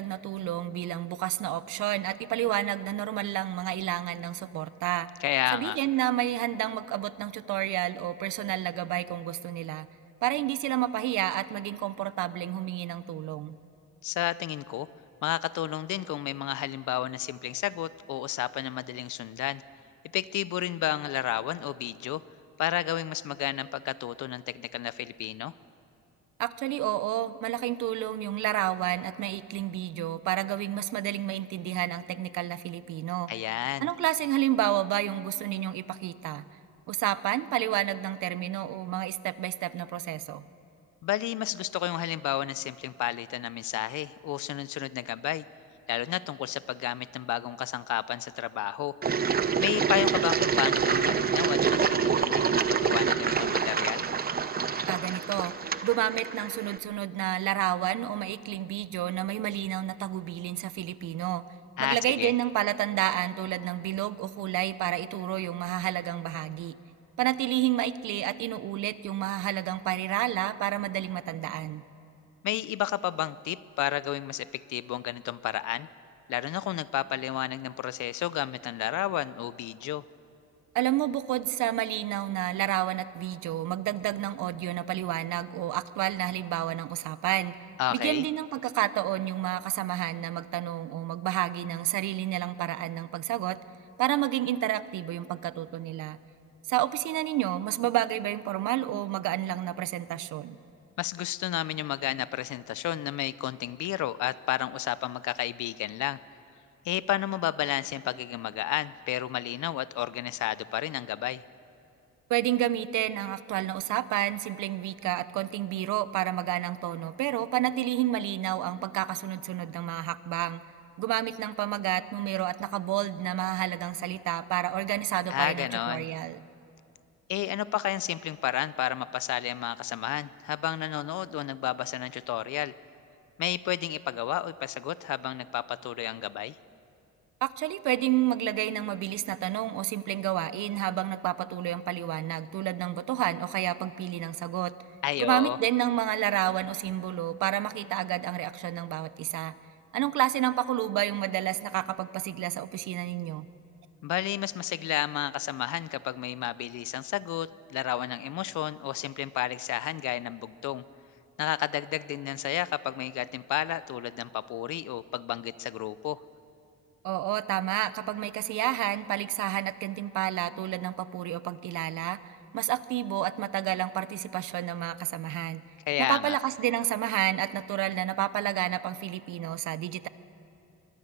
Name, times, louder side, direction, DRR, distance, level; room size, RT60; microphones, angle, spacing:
voice 1, 0.0-5.1 5.5-9.9 10.2-13.6 26.4-33.3 33.8-36.4 36.9-40.4 54.9-55.5 55.8-61.4 61.8-66.7 67.2-71.8 80.7-87.5 87.9-93.6 94.0-96.2 96.7-100.6 112.3-120.6 121.0-126.4 137.4-144.7 145.2-149.5 149.9-153.5 167.0-175.6 176.0-180.1, right 14 dB, 90° right, 16 dB, 0.8 m, -30 dB
voice 2, 5.2-5.8 14.0-14.9 15.2-19.6 20.1-22.2 22.6-25.5 33.3-33.9 41.0-45.4 45.9-48.9 49.6-54.1 61.8-62.3 72.4-75.9 76.3-80.0 87.8-88.2 101.0-106.2 106.8-111.4 125.3-126.1 127.3-132.7 133.4-136.6 145.0-145.6 154.0-160.8 161.4-166.2 175.9-176.4, left 14 dB, 75° left, 18 dB, 0.7 m, -31 dB
Engine, 49.0-56.8, right 6 dB, 30° right, 0.9 m, -26 dB
23.5 x 22.5 x 6.8 m, 2.7 s
cardioid pair, 90°, 30 cm